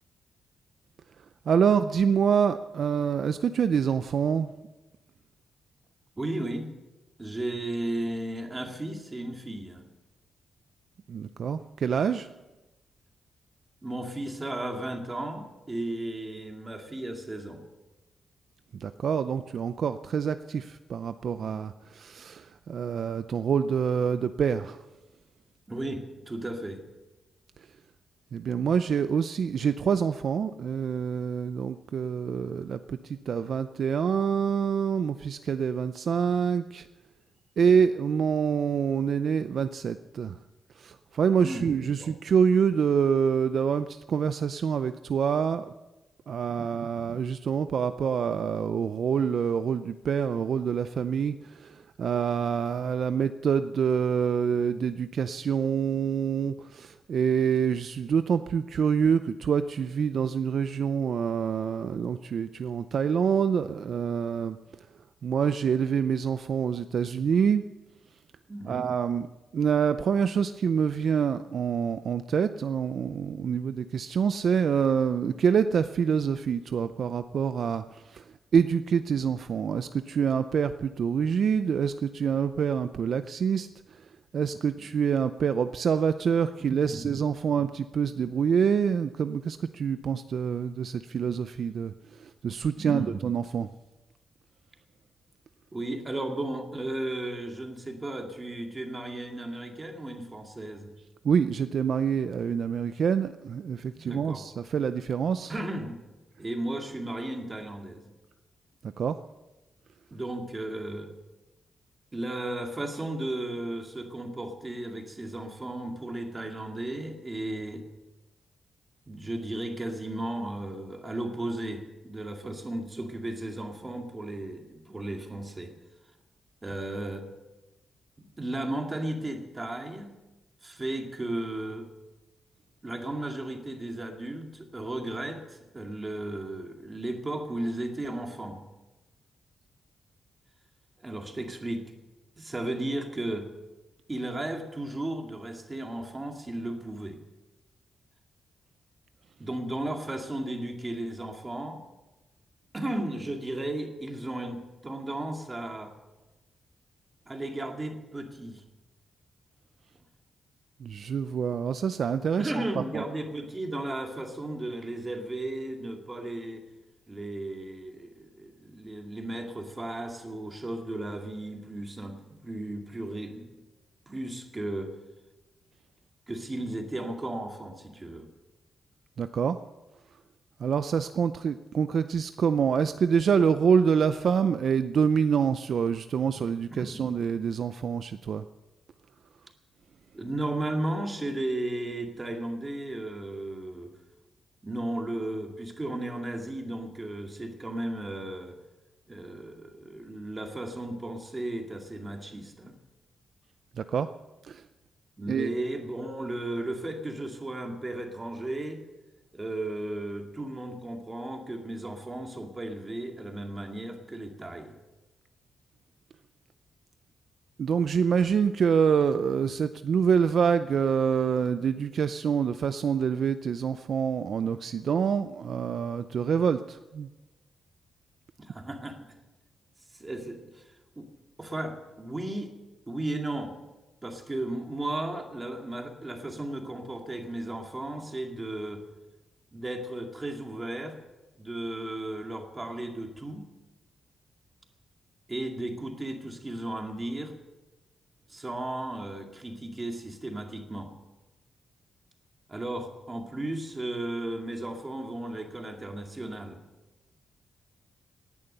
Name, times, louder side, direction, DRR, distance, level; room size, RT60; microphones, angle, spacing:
voice 1, 1.5-4.5 11.1-12.3 18.8-24.8 28.3-36.8 37.6-40.4 40.8-45.7 46.3-64.6 65.2-67.6 68.7-69.3 69.5-78.2 78.5-83.7 84.3-91.9 92.4-93.7 101.2-105.5 109.0-109.2 160.8-163.0 179.2-179.6 180.6-188.4 203.8-204.1 204.5-204.6 205.3-205.5 217.6-227.1, right 7 dB, 55° right, 11 dB, 0.5 m, -26 dB
voice 2, 6.2-6.7 7.2-9.8 13.8-17.6 25.7-26.8 41.3-42.1 68.5-68.9 86.8-87.1 92.7-93.2 95.7-100.9 103.9-104.4 105.5-106.0 106.4-108.0 110.1-111.1 112.1-117.8 119.1-125.7 126.6-127.3 128.2-130.1 130.6-131.9 132.8-138.6 141.0-141.9 142.4-143.5 144.1-147.2 149.4-151.8 152.7-155.9 157.3-158.6 162.4-166.6 167.1-173.5 174.1-174.9 176.3-178.3 186.7-187.0 190.1-193.9 194.6-198.6 199.1-202.8 205.2-208.8 209.3-214.8 228.4-229.0 229.9-230.6 231.0-231.1 231.4-232.5 232.9-233.6 234.0-238.8 239.5-241.0 241.4-243.5 245.3-247.3 248.3-250.9 252.5-256.6, right 1 dB, 20° right, 3 dB, 2.2 m, -35 dB
18.0 x 11.0 x 6.7 m, 1.1 s
wide cardioid pair, 140°, 0 cm